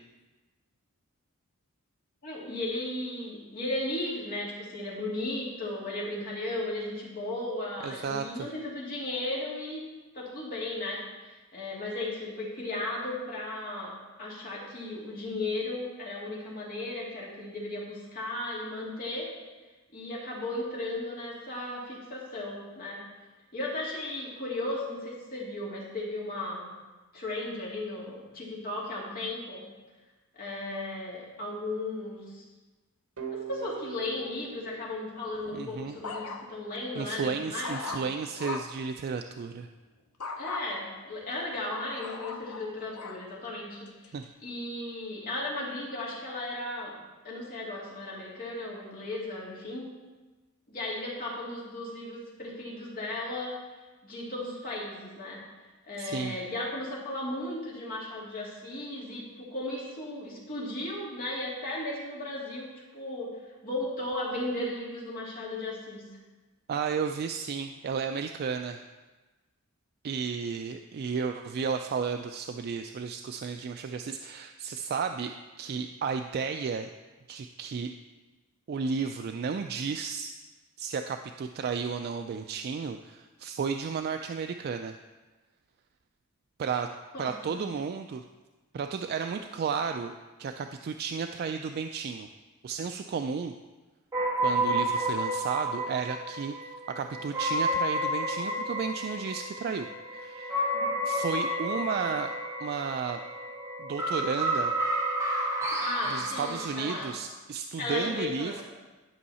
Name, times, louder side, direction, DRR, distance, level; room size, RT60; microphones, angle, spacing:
voice 1, 2.2-9.8 10.1-19.3 19.9-23.0 23.5-26.7 27.1-29.6 30.4-32.5 33.3-38.0 40.4-44.2 44.4-46.9 47.2-49.9 50.7-53.5 54.0-55.4 55.9-63.3 63.6-66.0 87.1-87.6 100.7-100.9 105.8-107.1 107.8-108.6, left 2 dB, 40° left, -5 dB, 2.4 m, -35 dB
voice 2, 7.8-8.5 35.5-36.0 37.0-39.7 44.1-44.3 56.0-56.4 66.7-68.8 70.0-75.3 75.6-76.9 77.3-77.9 78.7-80.3 80.8-84.9 86.6-86.9 87.2-88.2 88.7-90.1 90.4-92.3 92.6-93.5 94.4-96.5 96.9-99.9 100.1-100.7 101.0-102.3 102.6-103.2 103.8-104.7 106.1-108.6, right 6 dB, 45° right, 6 dB, 0.3 m, -33 dB
sound 1, 33.2-36.0, right 9 dB, 75° right, 1.1 m, -42 dB
sound 2, 35.3-36.7 37.2-38.8 40.2-40.6 41.3-43.2 43.9-44.2, left 4 dB, 75° left, 0.9 m, -40 dB
sound 3, 94.1-107.2, right 1 dB, 15° right, 1.8 m, -31 dB
11.0 x 5.5 x 4.2 m, 1.2 s
head